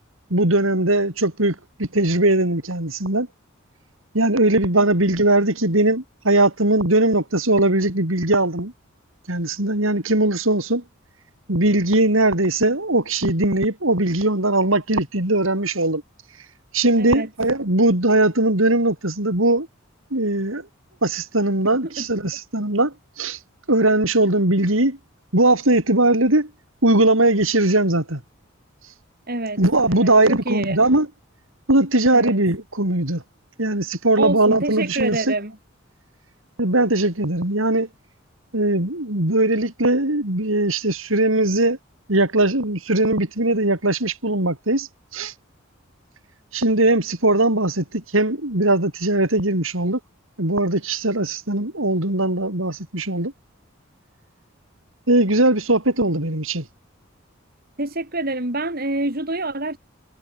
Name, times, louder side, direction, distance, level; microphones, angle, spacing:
voice 1, 0.3-3.3 4.1-8.7 9.3-10.8 11.5-16.0 16.7-19.7 20.1-20.6 21.0-23.4 23.7-25.0 25.3-26.5 26.8-28.2 29.6-31.1 31.7-33.2 33.6-35.3 36.6-37.9 38.5-41.8 42.1-44.9 45.1-45.3 46.5-50.0 50.4-53.3 55.1-56.6, right 2 dB, 80° right, 5.3 m, -20 dB
voice 2, 17.0-17.3 21.8-22.1 29.3-29.6 29.9-30.8 32.1-32.4 34.2-35.5 57.8-59.8, right 2 dB, 45° right, 4.6 m, -27 dB
head